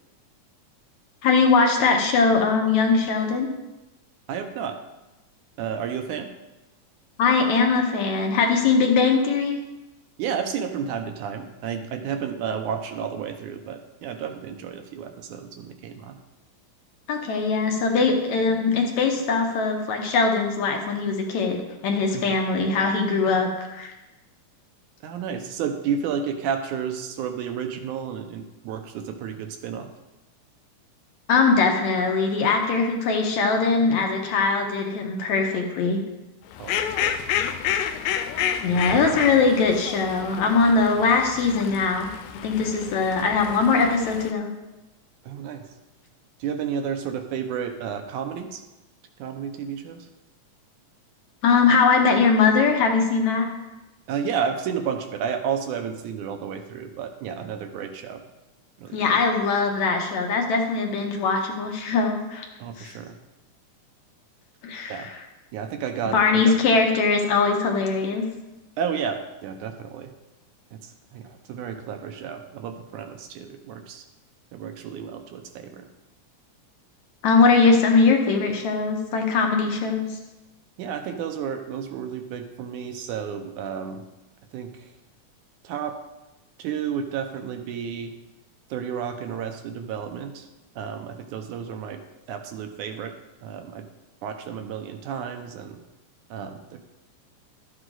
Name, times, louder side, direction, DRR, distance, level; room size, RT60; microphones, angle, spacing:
voice 1, 1.2-3.5 7.2-9.6 17.1-23.9 31.3-36.0 38.6-42.1 42.4-44.5 51.4-53.5 58.9-62.5 62.8-63.0 64.6-65.1 66.1-68.2 77.2-80.1, left 4 dB, 70° left, 2 dB, 2.2 m, -21 dB
voice 2, 4.3-4.8 5.6-6.3 10.2-16.2 22.1-22.3 25.0-29.9 36.6-37.2 38.7-39.2 45.2-45.7 46.4-48.6 49.2-50.1 54.1-58.2 58.8-59.2 62.6-63.2 64.9-65.1 65.5-66.6 68.8-70.1 70.7-74.0 74.5-75.9 80.8-84.0 84.5-84.9 85.6-86.0 86.6-88.1 88.7-90.5 90.8-93.2 93.4-93.9 94.2-95.8 96.3-96.8, right 7 dB, 75° right, 6 dB, 2.1 m, -32 dB
Fowl, 36.5-44.3, left 9 dB, 90° left, 2.2 m, -30 dB
12.0 x 8.0 x 3.8 m, 1.0 s
omnidirectional pair, 3.7 m